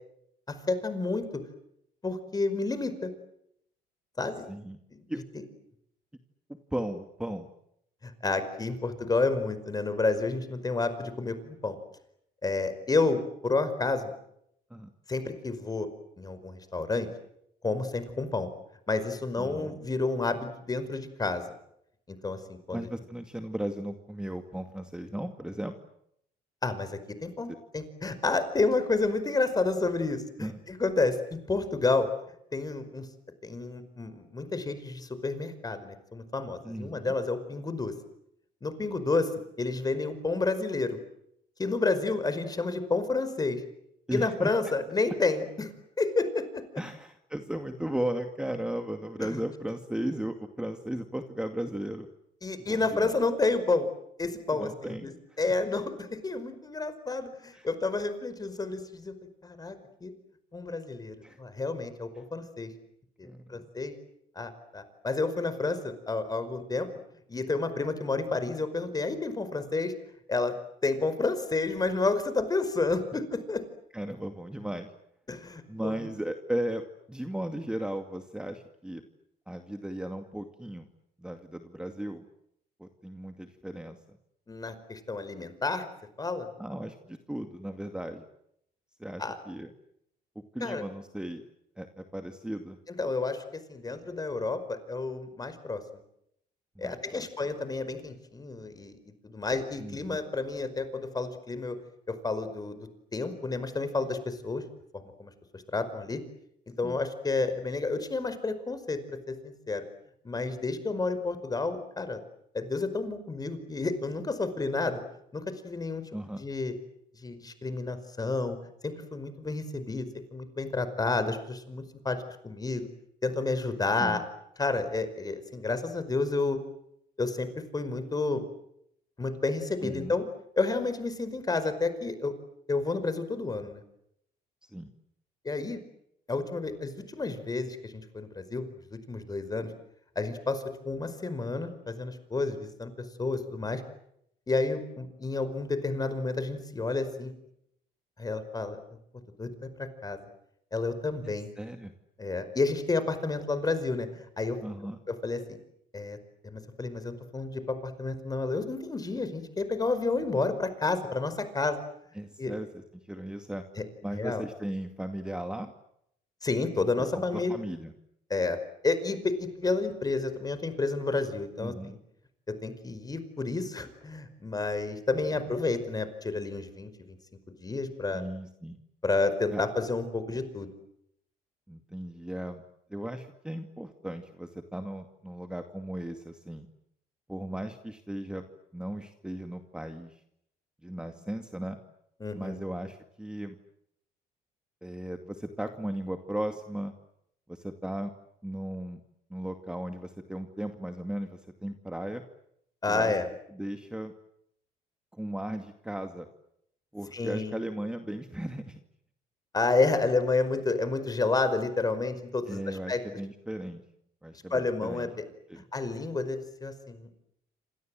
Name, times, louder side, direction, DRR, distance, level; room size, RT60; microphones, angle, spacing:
voice 1, 0.5-1.3 2.0-3.1 4.2-4.5 4.9-5.1 5.3-5.4 8.0-11.8 12.4-14.1 15.1-15.9 16.2-17.1 17.6-18.5 18.9-21.4 22.1-22.8 26.6-32.1 32.5-33.1 33.4-37.9 38.6-39.3 39.6-41.0 41.6-43.6 44.1-45.7 46.0-46.6 49.2-49.4 52.4-53.9 54.2-59.1 59.4-60.1 60.5-62.7 63.2-63.9 64.4-66.9 67.3-69.9 70.3-70.5 70.8-73.6 75.3-75.9 84.5-85.9 86.2-86.5 89.2-89.4 90.6-90.8 93.0-93.4 93.7-95.8 96.8-99.0 99.2-101.8 102.1-104.6 104.9-106.2 106.8-109.8 110.2-112.2 112.5-115.0 115.3-116.0 116.4-116.7 117.2-118.6 118.8-122.2 122.4-122.9 123.2-124.2 124.6-126.6 127.2-128.4 129.2-130.3 130.6-132.3 132.7-133.8 135.4-135.8 136.3-139.7 140.2-142.9 143.2-143.8 144.5-147.3 148.2-148.8 149.4-149.5 149.8-150.2 150.7-151.5 152.2-154.6 155.1-155.6 155.9-156.2 156.4-161.8 162.4-162.5 163.8-163.9 164.2-164.4 166.4-167.5 168.3-168.6 168.8-172.0 172.6-177.2 177.6-178.2 179.0-180.7 192.2-192.6 202.8-203.3 207.1-207.6 209.5-213.0 214.5-215.1 215.7-217.2, left 3 dB, 20° left, 11 dB, 5.2 m, -30 dB
voice 2, 4.5-4.8 5.1-5.2 6.7-7.5 14.7-14.9 19.4-19.8 22.7-25.7 27.5-27.6 30.4-30.6 36.6-37.1 44.1-44.7 46.8-52.1 52.6-53.2 54.5-55.4 57.5-57.7 61.2-61.4 63.2-63.7 73.9-74.9 75.7-76.8 77.1-79.0 79.5-80.9 81.2-82.3 82.8-84.2 86.6-88.3 89.0-89.7 90.5-91.5 91.8-92.8 96.8-97.3 99.8-100.2 106.8-107.0 116.1-116.4 124.0-124.2 129.8-130.1 134.7-134.9 151.2-151.9 154.6-155.0 162.2-162.8 163.1-163.6 164.0-165.7 167.0-167.9 171.6-171.9 178.1-178.8 179.5-179.6 181.7-182.6 182.9-186.7 187.3-188.4 188.7-190.2 190.8-191.8 192.3-193.6 194.8-196.9 197.5-198.1 198.4-199.0 199.3-202.2 202.9-203.1 203.5-204.1 205.1-206.3 206.9-208.8 212.5-213.8 214.2-215.1 215.5-215.6, right 1 dB, 5° right, 6 dB, 2.3 m, -36 dB
28.0 x 27.0 x 7.8 m, 0.75 s
cardioid pair, 110°, 17 cm